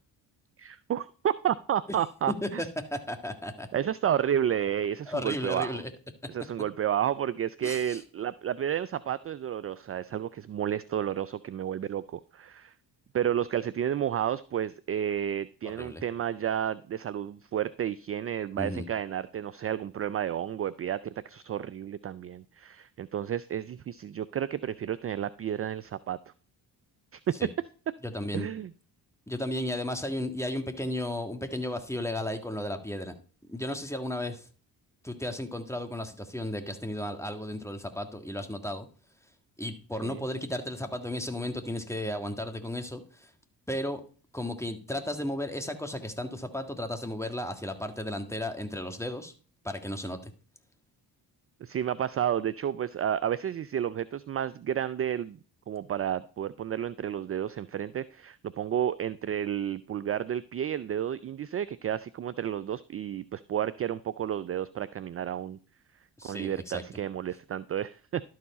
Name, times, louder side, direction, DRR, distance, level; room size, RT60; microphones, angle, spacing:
voice 1, 0.6-2.7 3.7-5.8 6.3-12.7 13.1-21.0 21.2-26.2 27.1-27.3 28.3-28.7 40.0-40.2 51.6-55.4 55.7-65.6 66.2-68.2, right 10 dB, 30° right, 17 dB, 0.4 m, -31 dB
voice 2, 2.4-3.7 5.1-5.9 7.6-8.0 15.8-16.0 18.5-18.9 27.4-27.5 28.0-28.5 29.3-33.1 33.5-34.5 35.0-38.9 39.6-43.3 43.7-44.0 44.3-49.3 49.6-50.3 66.2-66.8, left 1 dB, 5° left, 7 dB, 1.6 m, -34 dB
12.0 x 4.7 x 4.2 m, 0.40 s
hypercardioid pair, 45°, 49 cm